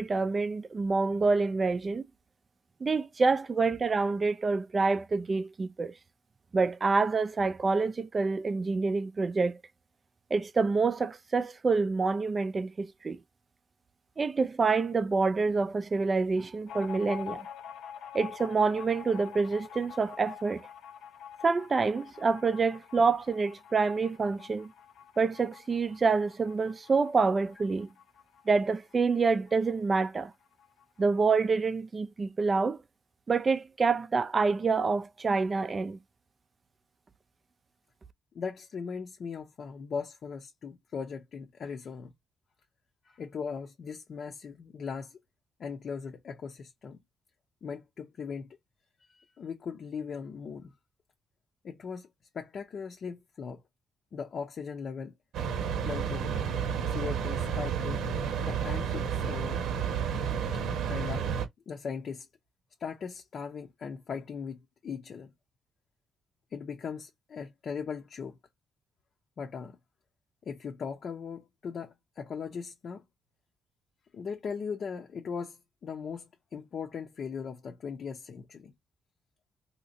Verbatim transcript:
determined Mongol invasion, they just went around it or bribed the gatekeepers. But as a psychological engineering project, it's the most successful monument in history. It defined the borders of a civilization for millennia. It's a monument to the persistence of effort. Sometimes a project flops in its primary function but succeeds as a symbol so powerfully that the failure doesn't matter. The wall didn't keep people out, but it kept the idea of China in. That reminds me of a Bosphorus two project in Arizona. It was this massive glass enclosed ecosystem meant to prevent we could live on moon. It was spectacularly flawed. The oxygen level plummeted, C O two spiked, the tank over, and uh, the scientists started starving and fighting with each other. It becomes a terrible joke. But uh, if you talk about to the ecologists now, they tell you that it was the most important failure of the twentieth century.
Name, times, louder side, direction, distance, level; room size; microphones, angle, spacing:
voice 1, 0.0-2.0 2.8-5.9 6.5-9.6 10.3-13.2 14.2-17.5 18.1-20.6 21.4-24.7 25.2-27.9 28.5-30.3 31.0-32.8 33.3-36.0, right 4 dB, 25° right, 0.4 m, -27 dB
sound 1, 16.7-29.8 30.1-30.2 30.5-31.2, left 8 dB, 80° left, 0.7 m, -47 dB
voice 2, 38.3-42.1 43.1-45.2 45.6-47.0 47.6-48.5 49.0-50.7 51.6-52.1 52.3-53.6 54.1-55.1 55.8-56.3 56.9-58.1 58.4-59.7 60.9-61.4 61.7-62.3 62.8-65.3 66.5-68.4 69.4-69.8 70.4-73.0 74.1-78.7, left 6 dB, 45° left, 0.7 m, -39 dB
sound 2, 55.3-61.5, right 7 dB, 80° right, 0.9 m, -31 dB
4.0 x 2.9 x 2.6 m
cardioid pair, 145°, 0 cm